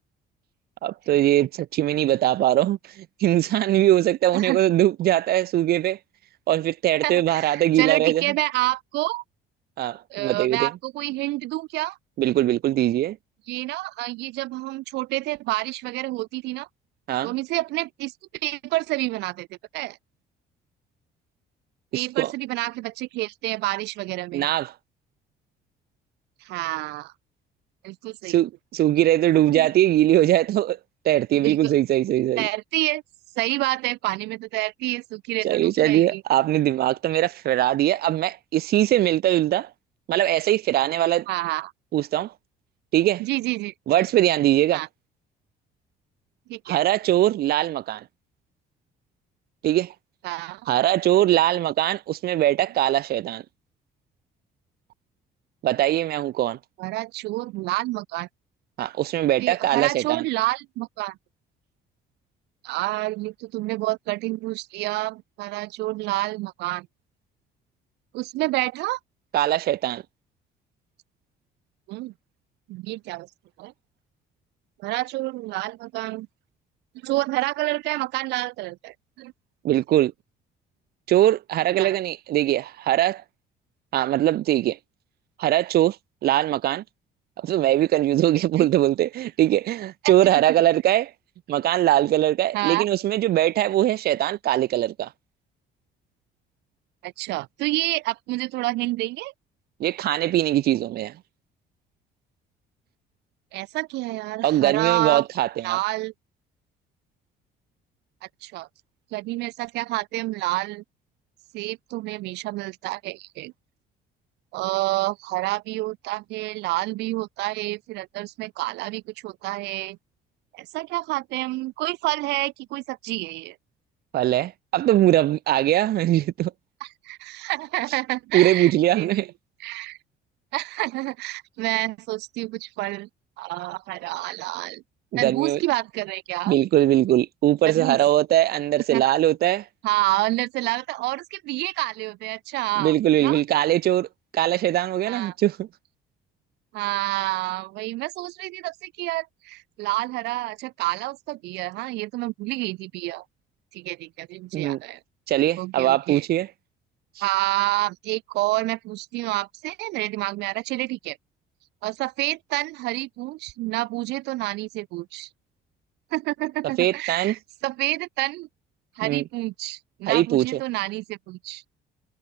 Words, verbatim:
अब तो ये सच्ची में नहीं बता पा रहा हूँ। इंसान भी हो सकता है, उन्हें को तो डूब जाता है सूखे पे और फिर तैरते हुए बाहर आता है, गीला चलो रह ठीक है, जाता है। मैं आपको हाँ, अ, बताइए मैं बताइए। आपको कोई हिंट दूं क्या? बिल्कुल बिल्कुल दीजिए। ये ना अ, ये जब हम छोटे थे, बारिश वगैरह होती थी ना, तो हाँ, हम इसे अपने इसको पेपर से भी बनाते थे, पता है? पेपर इसको। से भी बना के बच्चे खेलते हैं बारिश वगैरह में। नाव। हाँ, बिल्कुल सू, सही। सूखी रहे तो डूब जाती है, गीली हो जाए तो तैरती है। बिल्कुल बिल्कुल सही सही सही सही। तैरती है, सही बात है, पानी में तो तैरती है, सूखी रहे तो चलिए डूब चलिए, जाएगी। आपने दिमाग तो मेरा फिरा दिया। अब मैं इसी से मिलता जुलता, मतलब ऐसे ही फिराने वाला हाँ हाँ। पूछता हूँ। ठीक है, जी जी जी। वर्ड्स पे ध्यान दीजिएगा। हाँ ठीक है। हरा चोर लाल मकान। ठीक है, हाँ। हरा चोर लाल मकान, उसमें बैठा काला शैतान। बताइए मैं हूं कौन। हरा चोर लाल मकान। हाँ, उसमें बैठा ये काला हरा चोर शैतान। लाल मकान। आ, ये तो तुमने बहुत कठिन पूछ लिया। हरा चोर लाल मकान, उसमें बैठा। काला शैतान। हम्म, ये क्या हो सकता है? हरा चोर लाल मकान। चोर हरा कलर का है, मकान लाल कलर का है। बिल्कुल। चोर हरा कलर का हाँ। नहीं, देखिए हरा। हाँ मतलब देखिए, हरा चोर लाल मकान। अब तो मैं भी कंफ्यूज हो गया बोलते बोलते। ठीक है, चोर हरा कलर का है, मकान लाल कलर का है, हाँ। लेकिन उसमें जो बैठा है वो है शैतान काले कलर का। अच्छा, तो ये आप मुझे थोड़ा हिंट देंगे? ये खाने पीने की चीजों में है, ऐसा क्या है यार? और हरा गर्मियों में बहुत खाते हैं आप। लाल। अच्छा, गर्मी में ऐसा क्या खाते हैं हम? लाल सेब तो हमें हमेशा मिलता है। आ, हरा भी होता है, लाल भी होता है, फिर अंदर उसमें काला भी कुछ होता है। ऐसा क्या खाते हैं हम? कोई फल है कि कोई सब्जी है ये? फल है। अब तो पूरा आ गया ये तो पूरे पूछ लिया जी आपने। जी। मैं सोचती हूँ कुछ फल। आ, हरा लाल। तरबूज गर्मियों। की बात कर रहे हैं क्या आप? बिल्कुल बिल्कुल, ऊपर से हरा तरबूज। होता है, अंदर से लाल होता है। हाँ, अंदर से लाल होता है और उसके बीए काले होते हैं। अच्छा हाँ। बिल्कुल हाँ बिल्कुल, काले चोर काला शैतान हो गया ना हाँ। चोर। हाँ, वही मैं सोच रही थी तब से कि यार लाल हरा, अच्छा काला उसका बिया। हाँ, ये तो मैं भूल ही गई थी बिया। ठीक है ठीक है, अभी मुझे हम्म, याद आया। चलिए अब ओके आप ओके। पूछिए। हाँ, एक और मैं पूछती हूँ आपसे, मेरे दिमाग में आ रहा है। चलिए ठीक है। और सफेद तन हरी पूछ, ना बूझे तो नानी से पूछ। सफेद तन। सफेद तन हरी हम्म, पूछ, ना हरी पूछ बूझे है। तो नानी से पूछ।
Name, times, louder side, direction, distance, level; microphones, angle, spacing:
voice 1, 0.8-6.0 6.5-8.2 9.8-10.7 12.2-13.2 17.1-17.3 21.9-22.3 24.3-24.8 28.2-30.8 31.1-32.5 35.4-39.7 40.1-41.3 41.9-42.3 42.9-43.2 43.9-44.9 46.7-48.0 49.6-49.9 50.7-53.4 55.6-56.6 58.8-60.2 69.3-70.0 79.6-80.1 81.1-83.2 83.9-84.8 85.4-86.8 87.4-91.1 91.5-95.1 99.8-101.1 104.4-105.8 124.1-126.5 127.9-128.0 128.3-129.3 135.1-135.6 136.5-139.7 142.8-144.1 144.3-145.7 154.5-154.8 155.3-156.5 157.2-157.3 166.6-167.4 169.0-169.2 170.1-170.6, right 13 dB, 65° right, 1.8 m, -21 dB
voice 2, 7.0-9.2 10.1-12.0 13.5-16.7 17.2-18.1 18.4-19.5 19.7-20.0 21.9-24.5 26.4-27.1 27.8-28.4 29.5-29.7 31.4-31.7 32.4-33.0 33.4-36.2 41.3-41.7 43.2-43.7 44.7-44.9 46.5-46.8 50.2-50.6 56.8-58.3 59.4-61.2 62.6-66.9 68.1-69.0 71.9-72.1 72.7-73.3 73.6-73.7 74.8-76.3 77.0-79.3 81.8-82.0 88.6-88.7 90.0-90.1 92.5-92.9 97.0-99.3 103.5-105.2 105.6-106.1 108.4-108.7 109.1-110.8 111.5-113.5 114.5-120.0 120.5-123.6 126.8-129.3 129.6-130.0 130.5-133.1 133.4-134.8 135.2-136.6 137.6-138.0 138.9-139.0 139.8-143.4 145.1-145.3 146.7-153.2 153.7-155.0 155.6-156.2 157.2-161.2 161.8-165.3 166.1-168.5 169.0-171.6, right 20 dB, 85° right, 2.4 m, -28 dB
cardioid pair, 110°, 17 cm